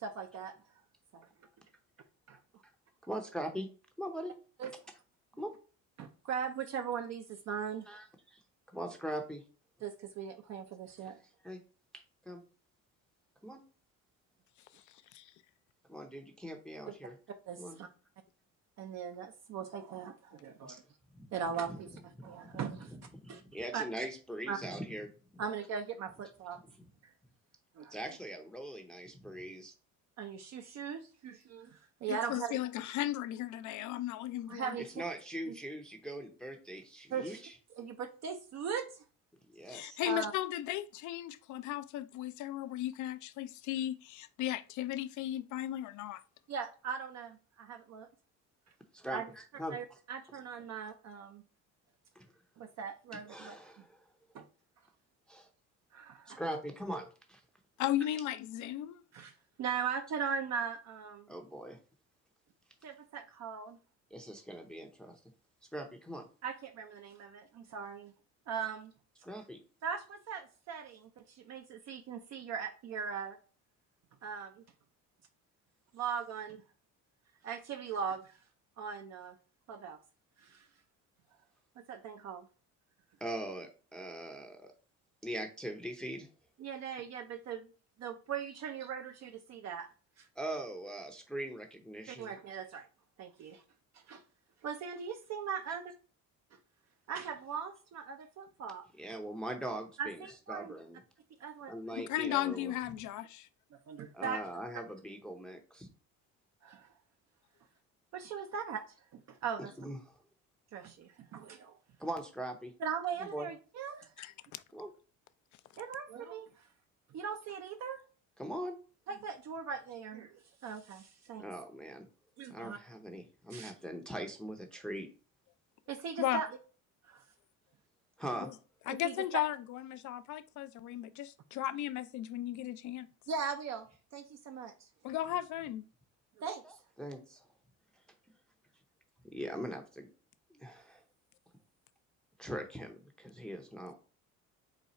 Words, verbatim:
stuff like that. So. Come on, Scrappy. Come on, buddy. Come on. Grab whichever one of these is mine. Come on, Scrappy. Just because we didn't plan for this yet. Hey, come. Come on. Come on, dude. You can't be out here. This come on. And then that's, we'll take that. Then I'll lock these back. Yeah, it's a nice breeze I'm, out here. I'm going to go get my flip-flops. It's actually a really nice breeze. On your shoe shoes? Shoe shoes. Yeah, it's supposed to be like a hundred here today. Oh, I'm not looking for it. It's not shoe shoes. You go in birthday suit. In your birthday suit? Yes. Hey, uh, Michelle, did they change Clubhouse with VoiceOver where you can actually see the activity feed finally or not? Yeah, I don't know. I haven't looked. I, I, I turn on my, um, what's that? Scrappy, come on. Oh, you mean like Zoom? No, I turn on my, um... Oh, boy. What's that called? This is going to be interesting. Scrappy, come on. I can't remember the name of it. I'm sorry. Um... Scrappy. Gosh, what's that setting that makes it so you can see your, your, uh, um, log on, activity log on, uh, Clubhouse? What's that thing called? Oh, uh, the activity feed? Yeah, no, yeah, but the, the, where you turn your rotor to to see that. Oh, uh, screen recognition. Screen recognition, that's right. Thank you. Lizanne, do you see my other... I have lost my other flip-flop. Yeah, well, my dog's being stubborn. What kind of dog do you have, Josh? Uh, I have a Beagle mix. What shoe is that? Oh, this one. Dress shoe. Come on, Scrappy. Can I weigh in there again? Come on. It hurts to me. You don't see it either? Come on. Take that drawer right there. Oh, okay, thanks. Oh, man. I don't have any. I'm going to have to entice him with a treat. Is he just out... Huh? I guess since y'all are going, Michelle, I'll probably close the room, but just drop me a message when you get a chance. Yeah, I will. Thank you so much. We're going to have fun. Thanks. Thanks. Yeah, I'm going to have to trick him because he is not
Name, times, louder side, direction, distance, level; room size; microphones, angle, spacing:
voice 1, 0.0-0.5 1.1-1.3 2.3-2.4 4.6-4.7 6.0-8.0 9.8-11.2 16.9-17.0 17.5-17.9 18.8-20.8 21.3-22.9 23.3-23.4 23.7-23.8 24.5-24.6 25.4-26.6 27.8-27.9 30.2-32.6 34.5-35.0 35.5-35.6 37.1-37.4 37.7-39.0 40.0-40.3 46.5-48.1 49.1-49.3 49.7-51.4 52.6-53.5 54.3-54.4 55.9-56.4 59.1-59.3 59.6-61.3 62.8-63.8 66.4-68.1 68.5-68.9 69.8-73.4 74.2-74.6 75.9-76.6 77.4-78.4 78.8-79.4 79.7-80.0 80.4-80.7 81.8-82.5 86.6-87.7 88.0-89.9 90.2-90.3 92.1-92.9 93.2-93.6 93.9-94.2 94.6-95.9 97.1-98.9 100.0-100.7 101.4-101.7 103.7-104.4 106.6-106.9 108.1-108.8 109.1-109.7 110.7-111.8 112.8-114.1 115.8-116.5 117.1-118.0 119.1-121.4 122.4-122.8 123.5-123.7 125.9-126.5 127.0-127.2 128.9-129.1 133.3-133.9 134.1-134.9 136.4-136.6, right 6 dB, 55° right, 0.6 m, -39 dB
voice 2, 3.1-3.7 4.0-4.3 5.4-5.5 7.9-8.4 8.7-9.4 11.4-11.6 12.3-12.4 13.4-13.6 15.9-17.2 17.6-17.8 20.6-20.8 21.1-21.8 22.2-22.5 23.1-25.4 27.9-29.7 34.8-37.5 39.5-40.0 48.9-49.8 52.2-52.3 53.1-54.0 55.3-55.5 56.3-57.4 61.3-61.8 64.1-65.2 65.7-66.3 69.2-69.6 83.2-84.7 85.2-86.3 90.4-92.3 99.0-101.0 101.7-102.7 104.1-105.9 109.8-110.0 112.0-112.7 113.2-113.5 114.7-114.9 118.4-118.8 121.4-122.1 122.5-125.1 128.2-128.5 136.6-137.5 139.3-140.1 140.5-141.0 142.4-143.9, right 1 dB, ahead, 0.6 m, -41 dB
voice 3, 32.1-34.8 39.7-46.2 57.8-59.0 102.0-103.5 114.2-114.6 126.2-126.4 128.4-128.5 128.9-133.1 135.0-135.8, left 13 dB, 60° left, 0.5 m, -36 dB
4.0 x 2.3 x 4.1 m
cardioid pair, 105°, 33 cm